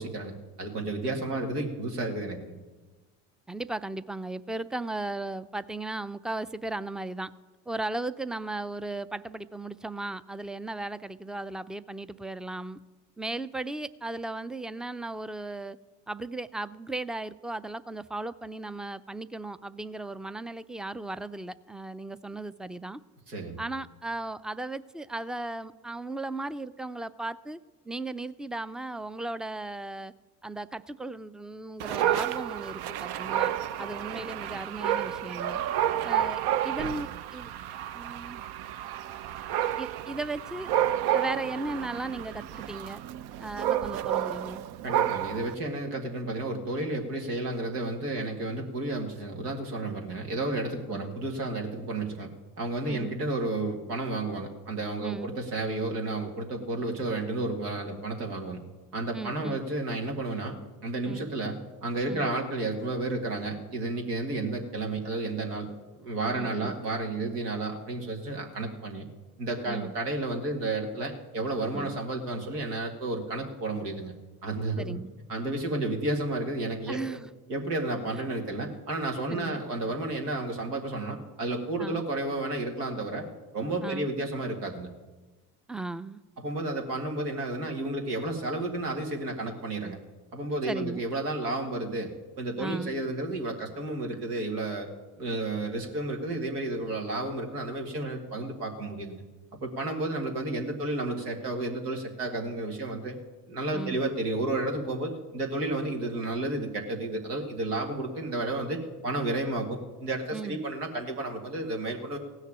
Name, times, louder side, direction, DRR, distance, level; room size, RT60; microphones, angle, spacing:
voice 1, 0.0-2.6 23.3-23.6 44.8-52.3 52.6-58.6 58.9-60.5 60.8-65.7 66.0-69.1 69.4-74.1 74.4-75.0 75.3-77.2 77.5-83.3 83.5-84.9 86.4-90.0 90.3-92.1 92.4-94.9 95.2-99.2 99.5-103.2 103.5-112.2, right 2 dB, 90° right, 2 dB, 2.1 m, -32 dB
voice 2, 3.5-7.3 7.7-12.8 13.2-15.8 16.1-23.0 23.6-27.6 27.8-30.1 30.4-35.6 36.0-37.5 37.9-38.4 39.8-40.7 41.1-43.0 43.4-44.6 50.9-51.2 52.9-53.2 55.0-55.4 59.1-59.6 61.0-61.3 62.1-62.3 66.3-66.7 69.7-69.9 71.7-72.0 74.8-75.1 76.9-77.3 79.3-79.7 81.8-82.0 83.8-84.1 85.7-86.2 90.7-91.0 92.6-93.0 103.7-104.0 110.3-110.6, right 2 dB, ahead, 16 dB, 0.4 m, -36 dB
Dog, 31.8-45.5, right 11 dB, 60° right, 0.7 m, -30 dB
16.5 x 6.6 x 9.8 m, 1.2 s
hypercardioid pair, 55°, 45 cm